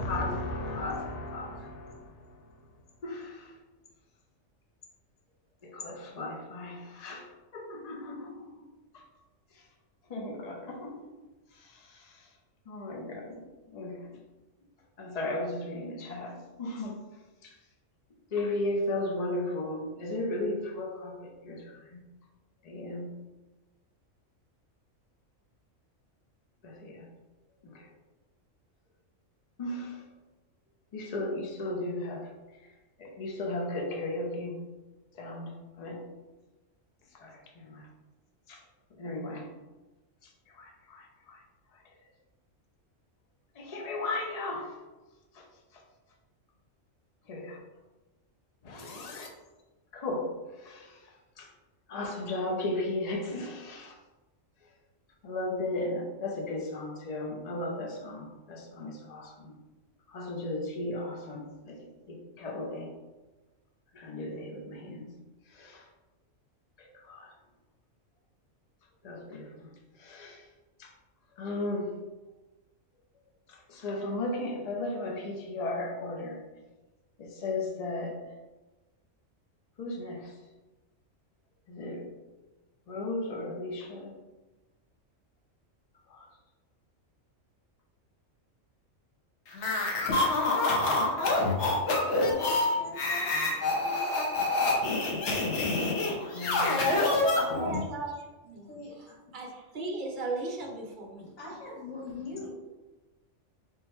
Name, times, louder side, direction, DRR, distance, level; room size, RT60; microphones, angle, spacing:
voice 1, 0.0-2.6 3.0-3.6 5.6-8.7 8.9-9.0 9.5-9.6 10.1-11.2 11.5-12.3 12.7-14.2 15.0-17.0 17.4-17.6 18.3-22.0 22.6-23.1 26.6-27.1 27.6-27.9 29.6-30.0 30.9-32.3 33.0-34.6 35.1-36.1 37.1-37.9 38.5-38.6 38.9-39.5 40.2-41.4 41.8-41.9 43.5-44.8 45.3-45.5 45.7-45.8 47.3-47.6 48.6-49.3 49.9-51.5 51.9-54.0 55.2-59.6 60.1-63.0 63.9-65.1 65.5-65.9 66.8-67.3 69.0-70.5 70.8-70.9 71.4-72.0 73.5-76.4 77.2-78.3 79.8-80.4 81.7-82.1 82.9-84.2 86.1-86.3 96.1-97.0, left 2 dB, 45° left, 0 dB, 0.5 m, -36 dB
sound 1, 89.6-97.8, left 2 dB, 65° left, 1.0 m, -27 dB
voice 2, 91.9-93.3 93.7-94.2 96.5-97.5 98.7-98.9 101.4-102.5, left 2 dB, 85° left, -5 dB, 1.7 m, -41 dB
voice 3, 97.5-101.3, right 2 dB, 50° right, 0 dB, 0.6 m, -37 dB
3.7 x 2.1 x 4.3 m, 1.1 s
omnidirectional pair, 1.4 m